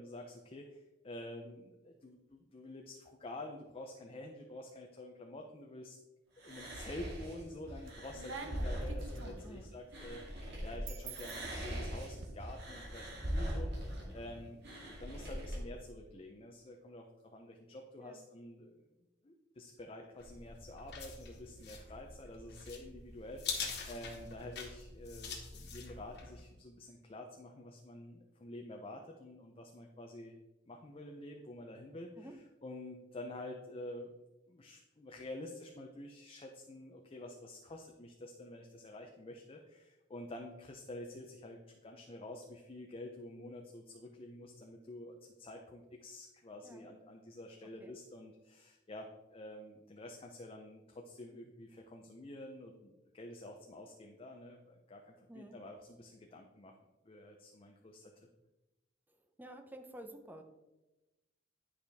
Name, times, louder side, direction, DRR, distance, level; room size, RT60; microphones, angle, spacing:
voice 1, 0.0-6.0 6.4-18.9 19.2-30.3 30.7-32.1 32.6-34.1 34.5-56.7 57.0-58.3, left 1 dB, 30° left, 3 dB, 0.6 m, -49 dB
Femmes whispers, 6.4-10.8 11.1-15.6, equal, 60° right, 2.1 m, -41 dB
sound 1, 6.7-7.2 7.6-12.3, right 4 dB, 80° right, 0.8 m, -49 dB
sound 2, 20.2-26.4, left 5 dB, 60° left, 1.5 m, -45 dB
voice 2, 47.6-47.9 55.3-55.6 59.1-60.4, right 1 dB, 10° right, 6 dB, 0.7 m, -51 dB
10.5 x 5.0 x 3.5 m, 1.0 s
head